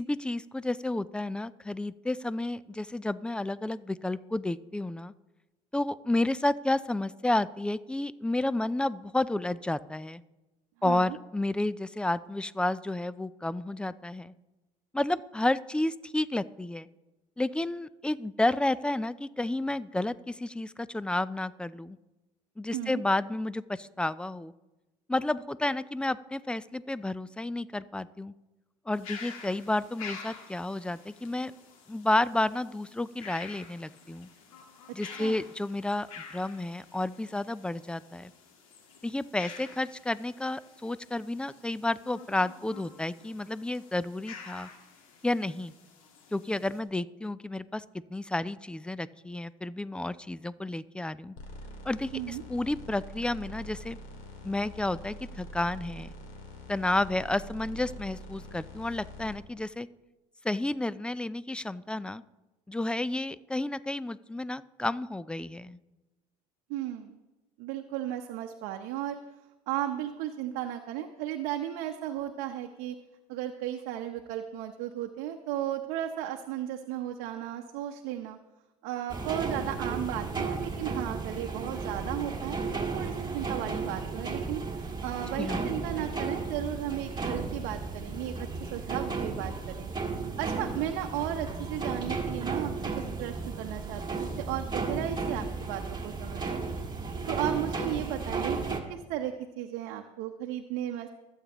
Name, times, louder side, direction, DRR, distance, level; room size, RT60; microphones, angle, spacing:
voice 1, 0.0-5.1 5.7-10.2 10.8-14.3 14.9-16.9 17.4-22.0 22.6-24.5 25.1-28.3 28.9-31.5 31.9-34.3 34.9-38.3 39.0-44.7 45.2-45.7 46.3-47.8 48.1-51.3 51.8-54.0 54.4-56.1 56.7-59.9 60.4-62.2 62.7-65.8 85.4-85.7, left 2 dB, 5° left, 17 dB, 0.5 m, -31 dB
voice 2, 10.8-11.2 22.7-23.0 35.2-35.4 52.1-52.4 66.7-67.2 67.6-69.2 69.7-73.0 73.3-78.4 78.8-88.3 88.6-89.9 90.4-96.4 97.3-101.1, right 12 dB, 75° right, 3 dB, 0.8 m, -35 dB
sound 1, 28.9-46.8, left 5 dB, 90° left, 1.8 m, -48 dB
sound 2, 51.4-59.4, left 1 dB, 65° left, 2.6 m, -45 dB
sound 3, 79.1-98.8, right 4 dB, 25° right, 1.8 m, -34 dB
24.0 x 8.3 x 3.0 m, 1.0 s
hypercardioid pair, 75°, 17 cm